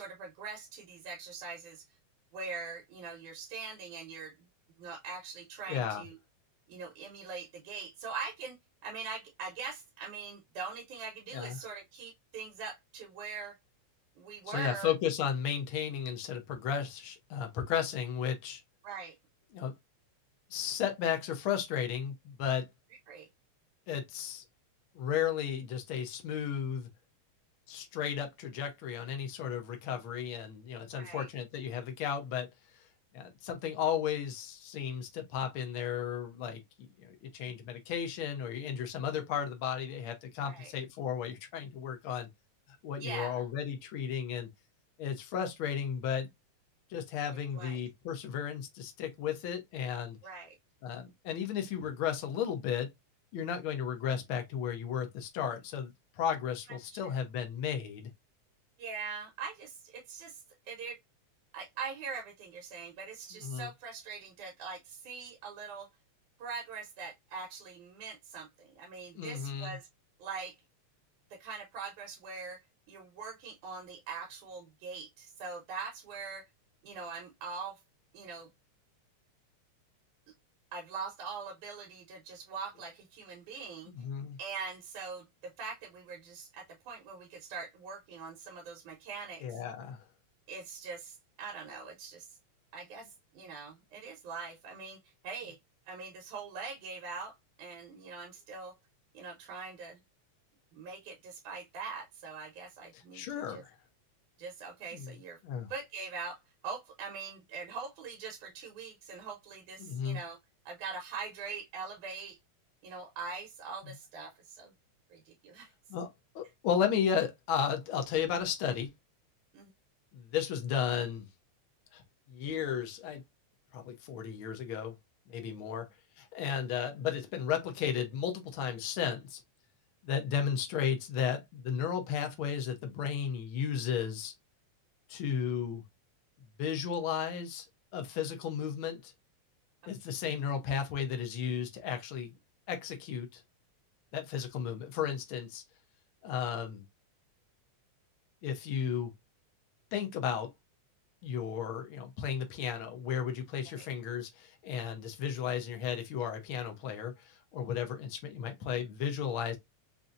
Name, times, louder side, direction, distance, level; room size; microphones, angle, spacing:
voice 1, 0.0-1.8 2.3-4.3 4.8-6.2 6.7-8.6 8.8-13.6 14.2-14.9 18.8-19.1 23.1-23.3 30.9-31.3 40.5-40.7 43.0-43.4 47.6-47.8 50.2-50.5 56.9-57.2 58.8-61.0 61.5-65.9 66.4-69.9 70.2-70.6 71.4-72.6 72.9-76.5 76.8-77.8 78.1-78.5 80.7-83.9 84.4-89.6 90.5-92.3 92.7-93.1 93.3-95.0 95.2-95.6 95.9-98.7 99.1-100.0 100.7-103.2 103.5-103.6 104.4-105.4 105.7-106.4 106.6-110.4 110.7-112.4 112.8-114.7 115.1-115.7 119.5-119.7 153.8-153.9, right 5 dB, 85° right, 2.4 m, -42 dB
voice 2, 5.7-6.0 11.3-11.6 14.5-18.6 19.5-19.7 20.5-22.7 23.9-24.4 24.9-26.9 27.7-32.5 32.7-32.8 33.1-42.3 42.7-44.5 45.0-46.3 46.9-50.2 50.8-52.9 53.3-58.1 63.4-63.7 69.1-69.8 83.9-84.4 89.4-90.0 102.9-103.8 104.9-105.2 105.4-105.7 109.8-110.2 113.8-113.9 115.9-116.1 116.3-118.9 120.1-121.3 121.9-122.0 122.3-123.2 123.7-124.9 125.3-125.9 126.2-129.4 130.0-134.3 135.1-135.8 136.6-137.6 137.9-139.1 139.9-142.4 142.7-143.4 144.1-145.6 146.2-146.8 148.4-149.1 149.9-150.5 151.2-159.6, left 8 dB, 90° left, 1.1 m, -34 dB
5.4 x 2.6 x 2.4 m
omnidirectional pair, 3.4 m